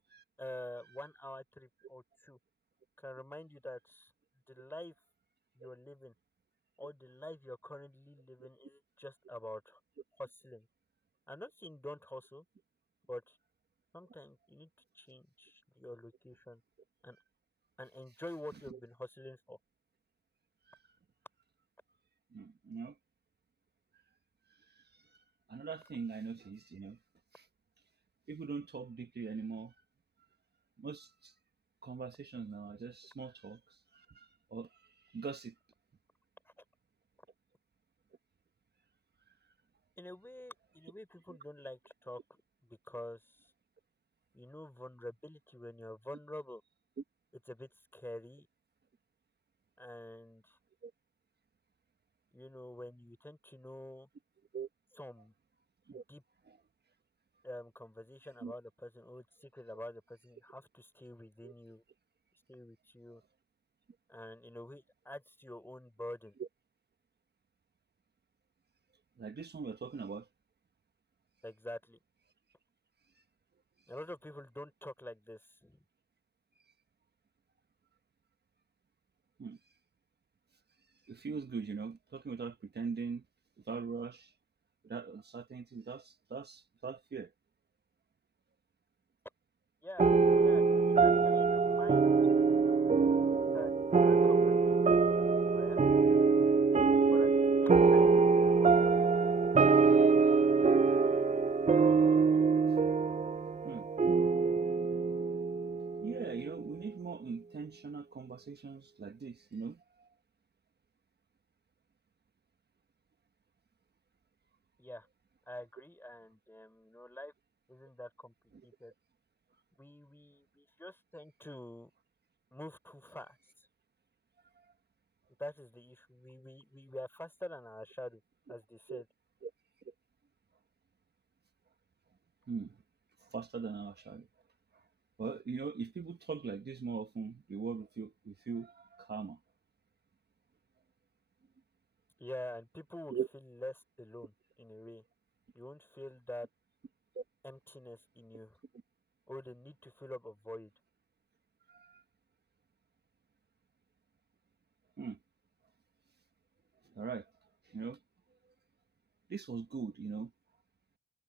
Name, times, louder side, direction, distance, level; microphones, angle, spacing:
voice 1, 0.4-2.4 3.0-4.1 4.5-4.9 5.6-6.1 6.8-9.8 10.2-10.7 11.3-12.4 13.1-13.4 13.9-14.7 14.9-16.6 17.0-17.2 17.8-19.6 36.5-36.6 40.0-43.5 44.3-46.6 47.5-48.5 49.8-50.6 52.3-54.1 55.0-55.3 55.9-56.2 57.4-61.8 62.5-63.2 64.1-66.3 71.4-72.0 73.9-75.8 89.8-90.1 90.4-93.0 93.5-95.8 97.1-97.4 97.6-98.9 114.8-115.1 115.5-117.3 117.7-118.3 118.6-118.9 119.8-121.9 122.5-123.7 125.4-128.2 128.5-129.1 142.2-143.7 144.0-144.3 144.6-145.0 145.5-146.5 147.4-148.6 149.3-150.7, left 1 dB, 10° left, 5.2 m, -48 dB
voice 2, 22.3-23.0 24.7-27.0 27.3-27.5 28.3-29.7 30.8-31.3 31.8-35.5 50.8-50.9 54.5-54.7 55.9-56.0 58.4-58.5 61.4-61.5 66.4-66.5 69.2-70.3 79.4-79.6 81.0-83.2 83.6-84.3 84.8-87.3 93.3-93.6 103.6-103.9 106.0-110.1 124.5-124.7 128.9-129.0 129.4-129.5 132.5-132.8 133.2-134.3 134.7-134.9 135.2-139.4 143.1-143.3 147.1-147.2 151.7-152.0 155.0-155.2 156.8-157.3 157.6-158.0 159.3-160.3, right 5 dB, 55° right, 1.3 m, -42 dB
sound 1, 90.0-106.8, right 4 dB, 35° right, 0.7 m, -25 dB
cardioid pair, 50°, 20 cm